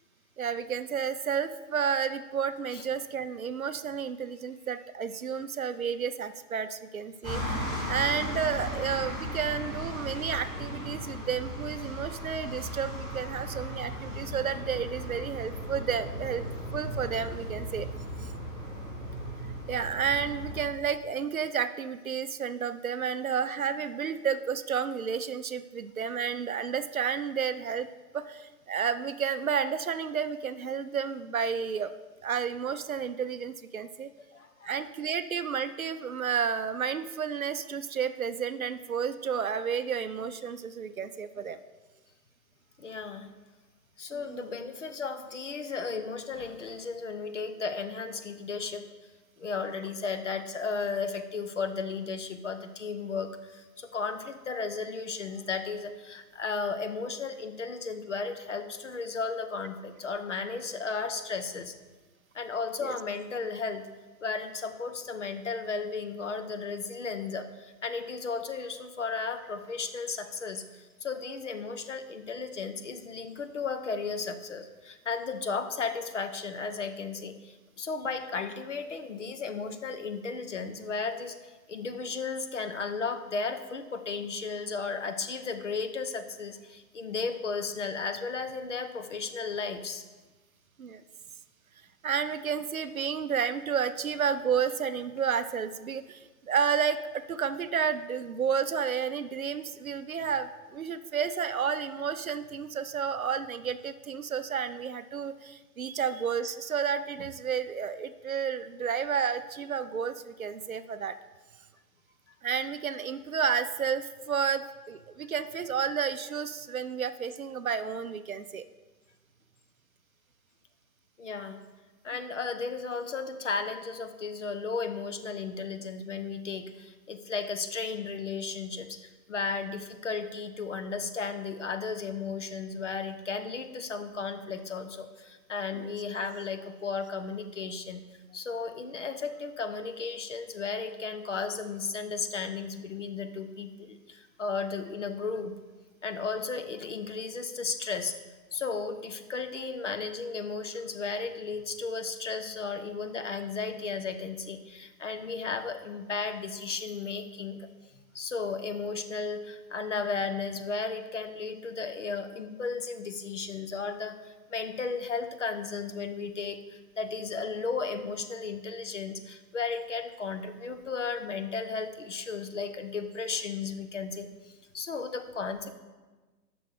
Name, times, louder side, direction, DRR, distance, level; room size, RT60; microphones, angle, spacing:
voice 1, 0.4-7.6 7.9-16.4 16.7-17.9 18.2-18.3 19.7-27.9 28.1-31.9 32.2-34.1 34.6-41.6 44.3-44.5 62.8-63.0 90.8-91.0 92.0-111.2 112.4-118.7 135.8-135.9, right 7 dB, 60° right, 12 dB, 0.5 m, -31 dB
sound 1, 7.2-20.6, equal, 10° left, 3.2 m, -36 dB
voice 2, 34.3-34.7 42.8-43.3 44.0-48.9 49.4-61.8 62.3-63.9 64.2-90.0 121.2-121.6 122.0-138.0 138.3-145.5 146.0-148.2 148.5-175.7, left 4 dB, 50° left, 9 dB, 0.7 m, -34 dB
7.4 x 5.9 x 6.5 m, 1.3 s
figure-of-eight pair, 130°, 49 cm